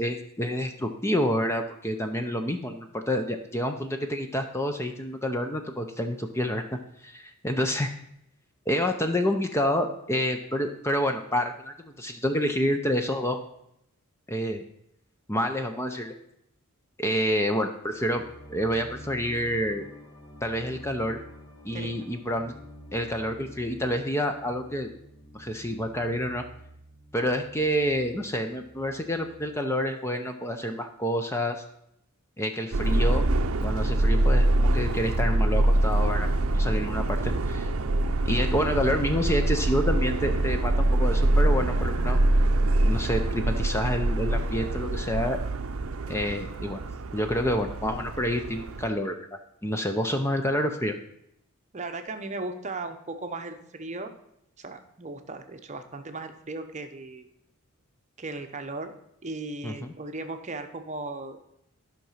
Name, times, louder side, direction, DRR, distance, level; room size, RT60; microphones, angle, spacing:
voice 1, 0.0-6.7 7.0-8.0 8.7-13.4 14.3-14.6 15.3-16.1 17.0-18.2 18.5-19.8 20.4-21.2 21.6-22.6 22.9-24.9 25.3-26.4 27.1-31.6 32.4-33.2 33.6-37.7 38.3-42.2 42.8-45.4 46.1-46.8 47.1-51.0 59.6-59.9, equal, 10° left, 6 dB, 0.6 m, -28 dB
sound 1, 17.8-29.4, equal, 75° left, 3.9 m, -48 dB
Subway metro underground, 32.7-48.9, right 1 dB, 70° right, 0.6 m, -24 dB
voice 2, 51.7-54.1 54.6-57.3 58.2-58.9 59.2-61.4, right 2 dB, 30° right, 7 dB, 0.9 m, -37 dB
12.5 x 5.9 x 5.7 m, 0.77 s
head